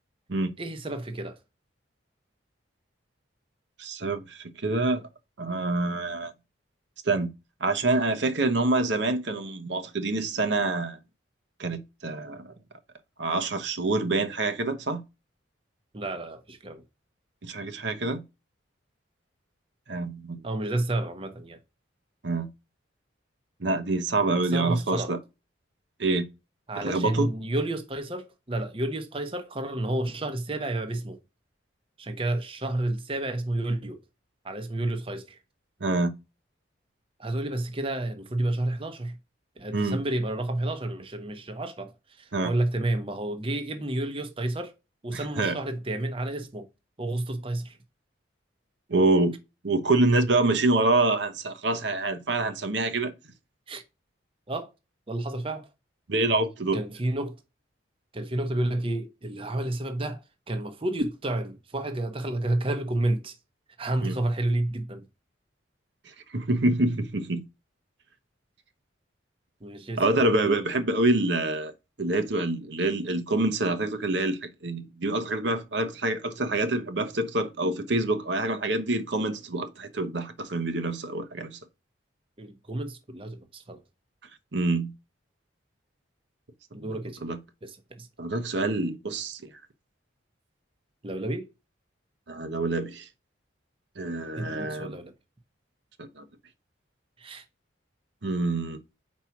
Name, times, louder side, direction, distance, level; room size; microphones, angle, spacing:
voice 1, 0.6-1.4 15.9-16.8 20.4-21.6 24.5-25.1 26.7-31.2 32.0-34.0 34.4-35.4 37.2-39.2 39.6-44.7 45.0-46.7 47.0-47.8 53.7-53.8 54.5-54.7 55.1-55.7 56.7-57.4 58.1-63.4 63.8-65.1 69.6-70.0 70.4-70.6 82.4-83.8 86.7-87.2 87.6-88.1 91.0-91.5 94.4-95.1 97.2-97.4, right 1 dB, 30° right, 0.8 m, -30 dB
voice 2, 3.8-5.1 5.4-6.3 7.0-7.3 7.6-11.0 11.6-12.5 13.2-15.0 17.4-18.2 19.9-20.5 22.2-22.5 23.6-25.2 26.0-26.3 26.8-27.3 35.8-36.1 39.7-40.0 42.3-42.5 45.1-45.6 48.9-49.4 49.6-53.1 56.1-56.8 64.0-64.2 66.1-67.5 70.0-71.7 72.0-81.6 84.5-84.9 87.2-87.4 88.2-89.4 92.3-93.1 94.0-95.0 96.0-96.2 98.2-98.8, right 2 dB, 65° right, 0.9 m, -26 dB
4.8 x 4.4 x 5.8 m
head